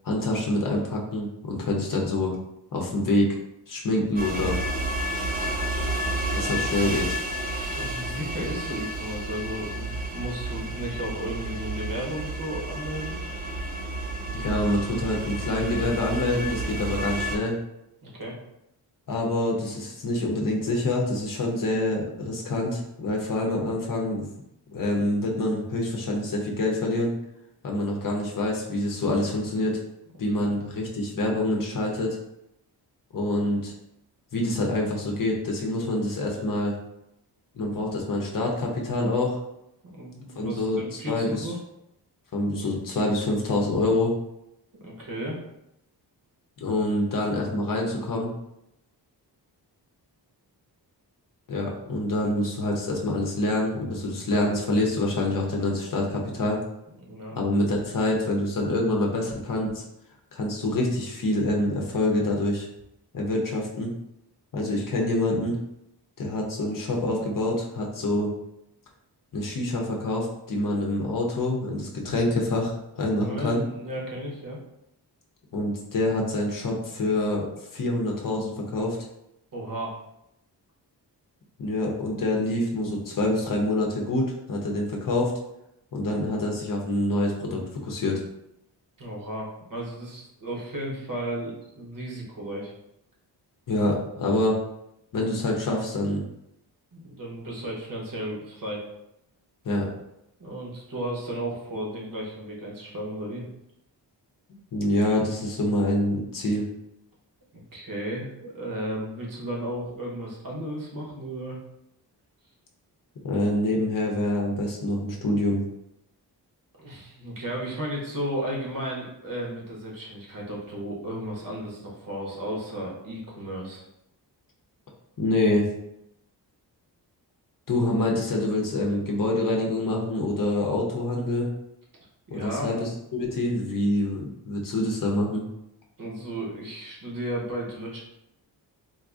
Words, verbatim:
Handtasche mit einpacken und könnte sich dann so auf dem Weg schminken oder was halt schnell geht. Wie vergisst du die Card? Also musst du nicht auch irgendwie so ein Gewerbe und so anmelden? Ja, man tut halt ein Kleingewerbe anmelden, das geht aber ganz schnell. Okay. Aber das ist jetzt nicht unbedingt sicher, das ist schon sehr riskant, weil vor allem am Anfang ähm, wird man höchstwahrscheinlich sehr viel Geld verlieren, weil man noch gar nicht weiß, wie das so alles funktioniert, wie man richtig Werbungen schaltet und wie das halt einfach so geht. Deswegen muss man das erstmal, man braucht erstmal ein Startkapital auch von Was so zwei bis, so? von so zwei bis fünftausend Euro. Okay. Um dann erstmal reinzukommen. Ja, und dann musst du halt erstmal alles lernen. Und bis du das lernst, verlierst du wahrscheinlich auch dein ganzes Startkapital. Ja. Aber mit der Zeit, wenn du es dann irgendwann mal besser kannst, kannst du richtig viel ähm, Erfolge dadurch erwirtschaften. Also ich kenne jemanden, der hat so einen Shop aufgebaut, hat so eine Shisha verkauft, die man im Auto in das Getränkefach reinmachen kann. Ja, kenne ich, ja. Und der hat seinen Shop für vierhunderttausend verkauft. Oha. Ja, und der lief nur so zwei bis drei Monate gut, dann hat er den verkauft und dann hat er sich auf ein neues Produkt fokussiert. Oha, also das ist auf jeden Fall risikoreich. Ja, aber wenn du es halt schaffst, dann Dann bist du halt finanziell frei. ja. Und du hast dann auch vor, den gleichen Weg einzuschlagen, oder wie? Ja, das ist so mein Ziel. Okay. Ähm, willst du dann auch irgendwas anderes machen, oder? Äh, nebenher wäre am besten noch ein Studium. Okay, aber ich meine jetzt so allgemein äh, mit der Selbstständigkeit, ob du irgendwas anderes noch vorhast, außer E-Commerce. Nee, du meintest ja, du willst ähm, Gebäudereinigung machen oder Autohandel oder Ja, Cybersecurity. Wie willst du das da machen? also ich studiere bald Wirtschaft.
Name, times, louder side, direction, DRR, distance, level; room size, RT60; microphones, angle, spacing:
voice 1, 0.0-2.4 2.7-3.4 3.7-4.6 6.3-7.2 14.3-17.6 19.1-24.3 24.7-27.1 27.6-29.8 30.2-32.2 33.1-33.7 34.3-36.7 37.5-39.4 40.4-41.5 42.3-44.1 46.6-48.3 51.5-56.6 57.4-59.8 60.3-62.7 63.1-63.9 64.5-65.6 66.2-68.3 69.3-73.6 75.5-77.5 77.7-79.0 81.6-85.3 85.9-88.2 93.7-94.6 95.1-96.2 99.6-99.9 104.7-106.6 113.2-115.6 125.2-125.7 127.7-131.5 132.3-135.4, left 1 dB, 50° left, -1 dB, 0.7 m, -26 dB
sound 1, 4.2-17.4, right 1 dB, 25° right, 0.4 m, -31 dB
voice 2, 7.8-13.2 18.0-18.4 30.4-30.6 39.9-41.6 44.8-45.4 57.0-57.4 73.2-74.6 79.5-80.0 89.0-92.7 96.9-98.8 100.4-103.4 107.5-111.6 116.8-123.8 132.3-132.8 136.0-138.0, right 1 dB, 55° right, -3 dB, 1.0 m, -34 dB
3.9 x 2.5 x 2.4 m, 0.83 s
wide cardioid pair, 135°, 41 cm